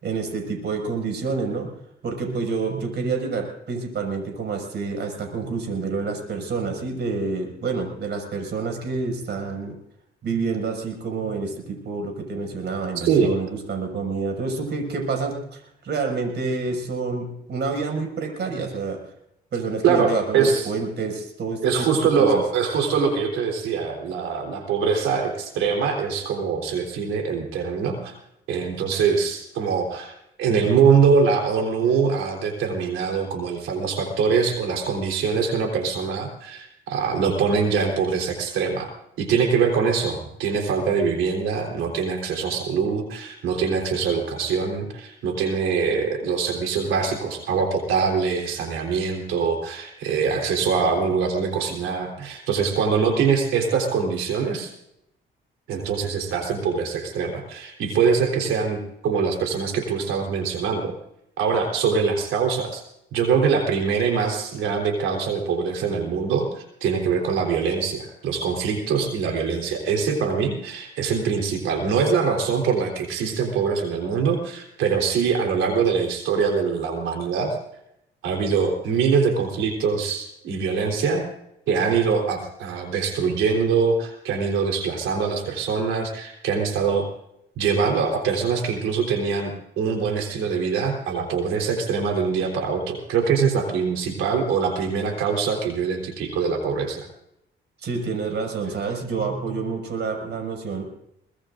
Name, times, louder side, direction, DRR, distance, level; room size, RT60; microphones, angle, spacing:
voice 1, 0.0-1.7 2.0-9.8 10.2-19.0 19.5-21.9 22.2-22.4 30.6-30.7 97.8-100.9, right 4 dB, 60° right, 3 dB, 6.0 m, -28 dB
voice 2, 13.0-13.3 19.8-20.7 21.6-28.1 28.5-38.9 39.2-54.7 55.7-60.9 61.4-62.8 63.1-77.6 78.2-81.2 81.7-87.1 87.6-97.1, right 5 dB, 90° right, 2 dB, 3.8 m, -23 dB
24.0 x 20.0 x 2.6 m, 0.78 s
cardioid pair, 90°, 20 cm